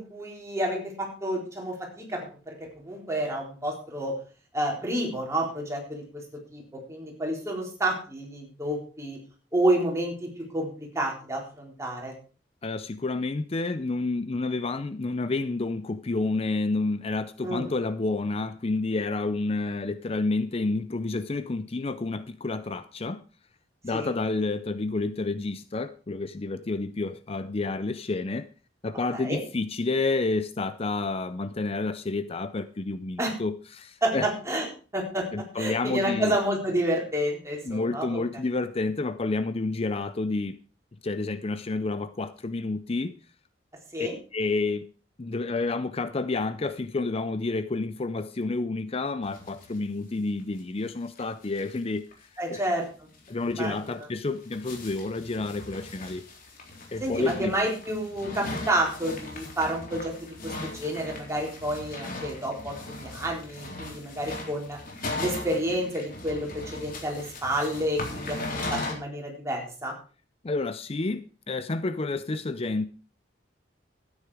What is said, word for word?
in cui avete fatto, diciamo, fatica, proprio perché comunque era un vostro, ehm, primo, no, progetto di questo tipo, quindi quali sono stati gli intoppi o i momenti più complicati da affrontare? Allora sicuramente non non avevan non avendo un copione, non era tutto Mh. quanto alla buona, quindi era un letteralmente un'improvvisazione continua con una piccola traccia, data Sì. dal, tra virgolette, "regista", quello che si divertiva di più a f a avviare le scene. La parte Okay. difficile è stata mantenere la serietà per più di un minuto. Eh. E Quindi parliamo è una di cosa molto divertente molto, insomma, molto okay. divertente, ma parliamo di un girato di cioè ad esempio una scena durava quattro minuti Ah e sì? e dove avevamo carta bianca finché non dovevamo dire quell'informazione unica, ma quattro minuti di delirio sono stati, eh, quindi Eh certo, abbiamo girata immagino. penso abbiam preso due ore a girare quella scena lì. E Senti, ma ti è poi mai più capitato di fare un progetto di questo genere, magari poi anche dopo alcuni anni, quindi magari con l'esperienza di quello precedente alle spalle, quindi affrontato in maniera diversa? Allora sì, è sempre con la stessa gen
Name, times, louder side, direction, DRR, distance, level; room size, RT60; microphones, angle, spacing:
voice 1, 0.0-4.1 4.5-6.2 6.5-9.2 9.5-12.1 17.4-17.7 23.9-24.1 29.1-29.4 33.2-33.3 34.0-34.7 34.9-35.3 35.6-38.2 43.9-44.2 52.4-52.9 53.5-53.8 57.0-64.8 65.2-69.9, right 1 dB, 15° right, -1 dB, 4.2 m, -30 dB
voice 2, 12.6-23.2 23.8-28.5 28.8-34.3 35.3-36.4 37.6-40.6 41.0-43.1 44.3-44.9 45.2-52.0 52.5-52.6 53.3-56.2 56.9-57.5 70.4-72.8, left 3 dB, 35° left, 12 dB, 0.5 m, -29 dB
sound 1, 49.3-49.8 50.1-50.2 50.4-50.5 50.9-51.0 51.2-51.8 52.1-52.2 52.5-52.6 53.1-53.3 53.9-68.9, left 2 dB, 50° left, 3.8 m, -38 dB
13.0 x 9.8 x 5.0 m, 0.38 s
head